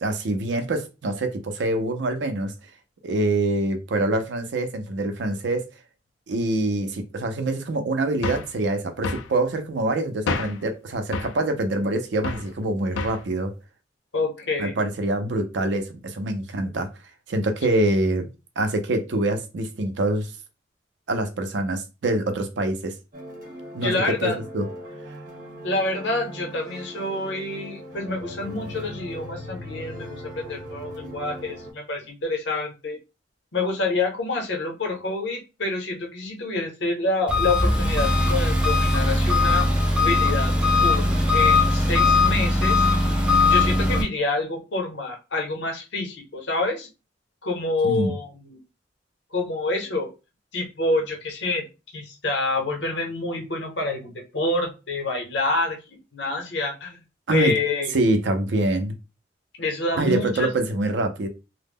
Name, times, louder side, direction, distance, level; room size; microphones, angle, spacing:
voice 1, 0.0-2.5 3.0-5.7 6.3-13.5 14.6-16.9 17.3-18.3 18.6-20.3 21.1-22.9 23.7-24.7 47.8-48.2 57.3-57.5 57.9-59.0 60.0-61.3, right 2 dB, 70° right, 0.5 m, -25 dB
sound 1, 8.2-8.5 9.0-9.3 10.3-10.6 11.1-11.4 12.2-12.5 13.0-13.3, left 3 dB, 85° left, 0.4 m, -29 dB
voice 2, 14.1-14.7 23.8-24.4 25.6-33.0 33.5-39.7 40.0-40.5 40.8-42.9 43.5-46.9 47.4-48.6 49.3-50.1 50.5-51.6 51.9-57.0 57.3-57.9 59.6-60.5, left 2 dB, 70° left, 0.8 m, -27 dB
sound 2, 23.1-31.7, equal, 50° right, 0.8 m, -39 dB
Engine, 37.3-44.0, left 2 dB, 5° right, 0.4 m, -20 dB
2.1 x 2.0 x 3.4 m
head